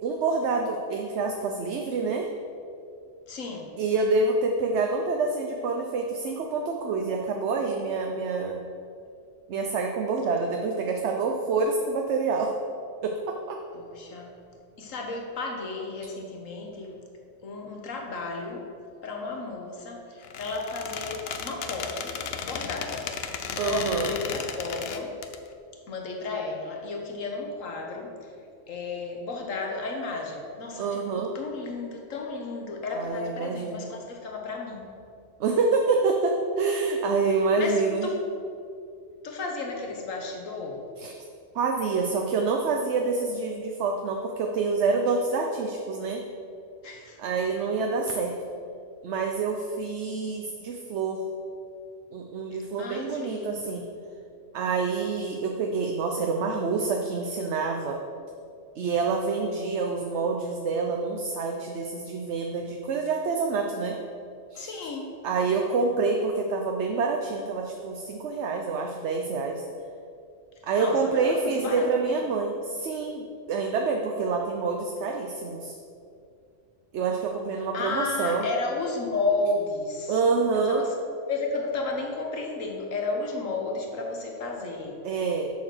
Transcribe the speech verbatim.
um bordado, entre aspas, livre, né? Sim. E eu devo ter pegado um pedacinho de pano e feito cinco pontos cruz. E acabou aí minha, minha, minha saga com bordado, depois de ter gastado horrores com material. Poxa. E sabe, eu paguei recentemente um, um trabalho para uma moça, para ela fazer uma foto bordada. Uhum. Eu mandei para ela e eu queria num quadro é, bordado a imagem. Nossa, uhum. ficou tão lindo, tão lindo. Era para dar de presente, mas quase que ficava para mim. Ai, imagina. Mas tu, tu fazia naqueles bastidor? Fazia, só que eu não fazia desses de, de foto não, porque eu tenho zero dotes artísticos, né? Aí não ia dar certo. Mas eu fiz de flor, um, um de flor ah, bem sim. bonito assim. Aí eu peguei, nossa, era uma russa que ensinava e ela vendia os moldes dela num site desses de venda de coisa de artesanato, né? Sim. Aí eu comprei porque tava bem baratinho, tava tipo cinco reais, eu acho, dez reais. Aí eu Nossa, comprei e fiz, dei pra minha mãe. Sim, ainda bem, porque lá tem moldes caríssimos. Eu acho que eu comprei numa promoção. Ah, eram os moldes. Aham. Uhum. Coisa que eu não tava nem compreendendo. Eram os moldes pra você fazer. É.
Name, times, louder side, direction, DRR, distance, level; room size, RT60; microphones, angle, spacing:
voice 1, 0.0-2.3 3.8-8.6 9.5-12.5 13.0-13.6 23.6-24.2 30.8-31.3 32.9-33.9 35.4-38.1 41.0-41.1 41.5-46.2 47.2-48.4 49.0-51.2 52.1-53.8 54.5-58.0 58.8-64.0 64.5-64.8 65.2-69.6 70.6-75.8 76.9-78.5 80.1-80.8 85.0-85.5, right 4 dB, 65° right, 2 dB, 0.9 m, -27 dB
voice 2, 3.3-3.7 13.7-14.3 14.8-16.9 17.4-18.6 19.0-22.1 22.4-25.1 25.9-28.3 28.7-31.0 31.3-34.9 37.6-38.2 39.2-40.8 46.8-47.2 52.8-53.8 64.5-65.1 70.8-72.3 77.7-80.2 80.5-81.0 81.3-85.0, left 3 dB, 80° left, 1 dB, 1.6 m, -33 dB
Squeak, 20.2-25.4, left 6 dB, 60° left, 0.8 m, -35 dB
7.1 x 6.7 x 6.3 m, 2.4 s
omnidirectional pair, 1.3 m